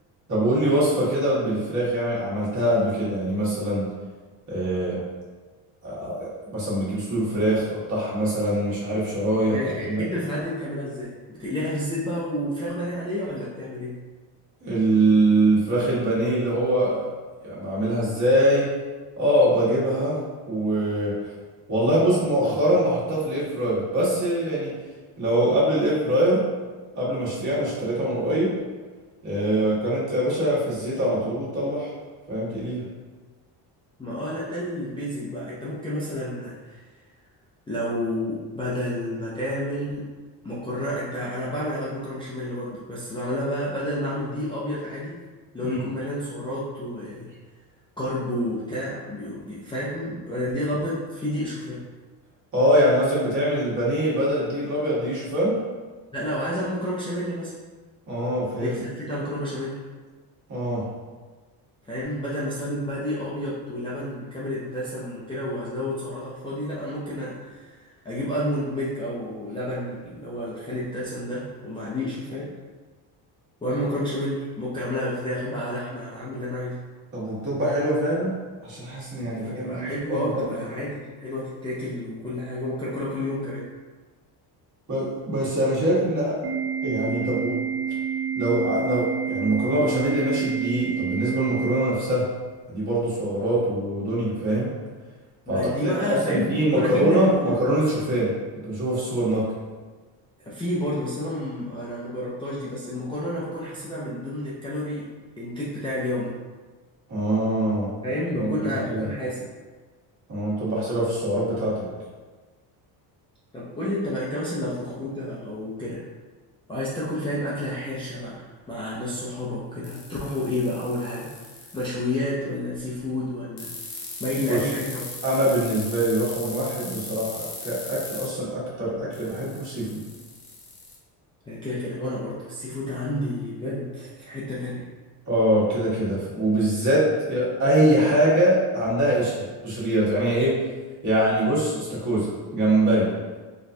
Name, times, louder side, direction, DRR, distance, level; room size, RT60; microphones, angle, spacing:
voice 1, 0.3-3.9 4.5-5.0 5.8-10.0 14.6-17.1 17.4-18.7 19.2-20.2 20.5-21.2 21.7-24.7 25.2-26.5 26.9-28.5 29.2-31.9 32.3-32.8 45.6-45.8 52.5-55.6 58.1-58.8 60.5-60.9 77.1-78.4 78.6-80.5 84.9-86.4 86.8-87.6 88.4-92.3 92.7-94.7 95.5-95.6 96.0-98.4 98.6-99.5 107.1-108.0 108.4-109.1 110.3-111.9 124.5-124.7 125.2-130.0 135.3-140.6 141.0-143.1, right 1 dB, 40° right, -8 dB, 1.4 m, -23 dB
voice 2, 9.5-14.0 34.0-36.9 37.7-40.1 40.4-45.2 45.5-47.3 48.0-51.8 56.1-57.5 58.6-59.8 61.9-72.5 73.6-76.8 79.2-83.6 95.5-97.6 100.4-106.4 108.0-109.4 113.5-116.0 116.7-123.7 124.2-125.1 131.4-134.9, left 1 dB, 10° left, -8 dB, 0.4 m, -30 dB
Organ, 86.4-92.4, right 7 dB, 60° right, 1.0 m, -28 dB
sound 1, 119.8-121.9 123.6-128.3 129.1-131.0, left 4 dB, 55° left, 1.0 m, -37 dB
4.1 x 2.3 x 2.6 m, 1.4 s
cardioid pair, 135°, 44 cm